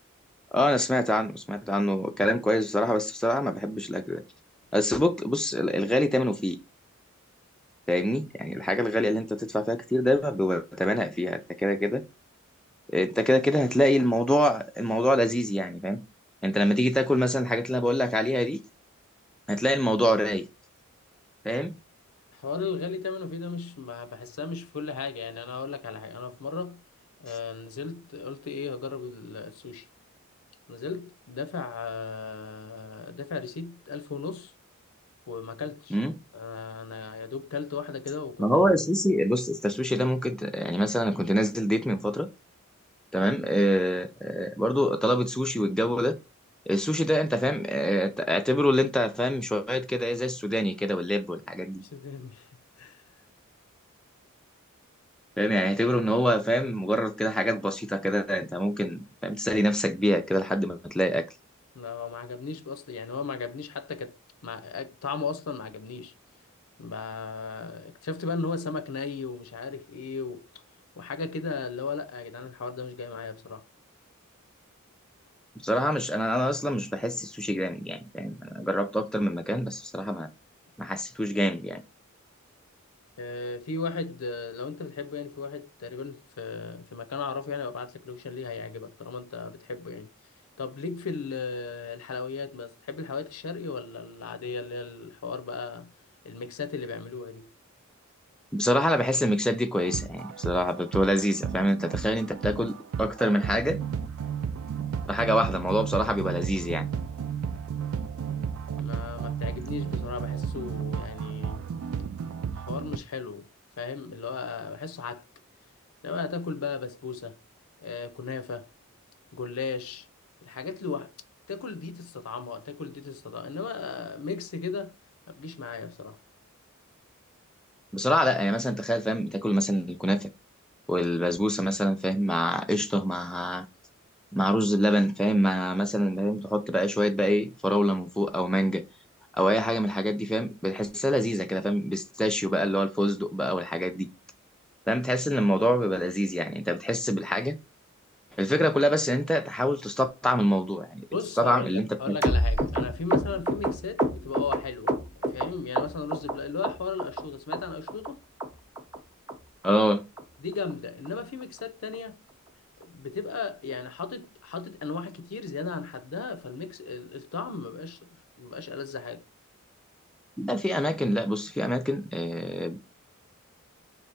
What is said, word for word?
اه انا سمعت عنه سمعت عنه كلام كويس بصراحه، بس بصراحه ما بحبش الاكل ده. بس بص بص الغالي تمنه فيه. فاهمني؟ يعني الحاجه الغاليه اللي انت تدفع فيها كتير ده بيبقى تمنها فيها. انت كده كده انت كده كده هتلاقي الموضوع الموضوع لذيذ يعني. فاهم؟ انت لما تيجي تاكل مثلا الحاجات اللي انا بقول لك عليها دي، هتلاقي الموضوع رايق. فاهم؟ حوار الغالي تمنه فيه ده مش ما بحسها مش في كل حاجة. يعني انا اقول لك على حاجة، انا في مرة آه، نزلت قلت ايه هجرب السوشي. نزلت دافع آه، دافع ريسيت ألف ونص، وما اكلتش. مم. آه، انا يا دوب كلت واحدة كده ما وكنت. هو السوشي، بص التسويشي ده ممكن ت- يعني مثلا انا كنت نازل ديت من فتره. تمام. آه آه برضو طلبت سوشي والجو ده. السوشي ده انت فاهم، آه اعتبره اللي انت فاهم شويه كده ايه زي السوداني كده واللب والحاجات دي. سوداني. فاهم؟ يعني اعتبره ان هو فاهم مجرد كده حاجات بسيطه كده انت ممكن فاهم تسالي نفسك بيها كده لحد ما تلاقي اكل. لا هو ما عجبنيش اصلا، يعني هو ما عجبنيش حتى كانت مع طعمه اصلا ما عجبنيش. ما اكتشفت بقى ان هو سمك ني ومش عارف ايه و... وحاجه كده اللي هو لا يا جدعان الحوار ده مش جاي معايا بصراحه. بصراحه مش انا انا اصلا مش بحس السوشي جامد يعني. فاهم؟ انا جربته اكتر من مكان بس بصراحه ما ما حسيتوش جامد يعني. آه، في واحد آه، لو انت بتحبه، يعني في واحد تقريبا في في مكان اعرفه، يعني ابعت لك لوكيشن ليه هيعجبك طالما انت بتحبه يعني. طب ليك في ال- الحلويات، بس تحب الحلويات الشرقي ولا العاديه اللي هي الحوار بقى الميكسات اللي بيعملوها دي؟ بصراحة أنا بحس الميكسات دي كويسة يعني. بصراحة بتبقى لذيذة. فاهم؟ أنت تخيل أنت بتاكل أكتر من حاجة في حاجة واحدة، الموضوع بصراحة بيبقى لذيذ يعني. ما ما بتعجبنيش بصراحه، بحسه يعني حوار مش حلو. فاهم اللي هو بحسه عك. لو هتاكل بقى بسبوسه، آه، كنافه، جلاش، الحاجات اللي هو تاكل دي تستطعمها، تاكل دي تستطعمها، انما ميكس كده ما بتجيش معايا بصراحه. بصراحة لا يعني مثلا تخيل فاهم بتاكل مثلا الكنافة والبسبوسة مثلا فاهم مع قشطة مع مع رز اللبن. فاهم؟ مع مثلا فاهم تحط بقى شوية بقى إيه فراولة من فوق أو مانجا أو أي حاجة من الحاجات دي. فاهم؟ بتحسها لذيذة كده. فاهم؟ بيستاشيو بقى اللي هو الفستق بقى والحاجات دي. فاهم؟ تحس إن الموضوع بيبقى لذيذ يعني. أنت بتحس بالحاجة. الفكرة كلها بس إن أنت تحاول تستطعم الموضوع يعني بص تستطعم هقول اللي أنت لك هقول لك بتاكله. على حاجه، انا في مثلا في ميكسات بتبقى اه حلوه. فاهم يعني مثلا رز بلا اللي هو حوار القشطوطه، سمعت عن القشطوطه؟ اه. دي جامده، انما في ميكسات تانية بتبقى يعني حاطط حاطط انواع كتير زياده عن حدها، فالميكس ال- الطعم مبقاش مبقاش ألذ حاجه. لا في اماكن لا بص في اماكن آه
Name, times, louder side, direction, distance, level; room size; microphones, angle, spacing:
voice 1, 0.5-4.2 4.7-6.6 7.9-12.0 12.9-16.0 16.4-18.6 19.5-20.4 21.4-21.8 35.9-36.1 38.4-42.3 43.1-46.2 46.7-51.8 55.4-61.2 75.6-80.3 80.8-81.8 98.5-103.8 105.1-106.9 127.9-130.3 130.9-133.7 134.3-138.8 139.3-144.1 144.9-147.6 148.4-151.1 151.4-152.1 159.6-160.0 170.4-172.8, equal, 5° left, 0.3 m, -26 dB
voice 2, 22.3-26.8 27.2-29.9 30.7-34.5 35.3-36.0 36.3-38.6 51.9-52.5 52.8-53.0 61.7-64.2 64.4-66.1 66.8-70.6 71.0-73.6 83.2-90.1 90.6-95.9 96.2-97.5 108.7-111.6 112.4-113.5 113.8-115.2 116.0-117.4 117.8-118.7 119.3-120.1 120.4-121.1 121.5-124.9 125.3-126.2 151.1-158.2 160.4-162.2 162.8-168.1 168.4-169.2, left 5 dB, 90° left, 0.5 m, -35 dB
sound 1, 99.8-113.0, right 7 dB, 80° right, 0.4 m, -33 dB
sound 2, 152.2-155.5 155.7-156.3 156.6-157.2 157.5-157.6 157.9-158.1 158.4-158.5 158.8-159.0 159.3-159.4 159.6-159.8 160.2-160.3 160.5-160.7 161.0-161.1 161.4-161.6 161.9-162.0, right 1 dB, 10° right, 0.7 m, -27 dB
3.3 x 2.7 x 4.2 m
head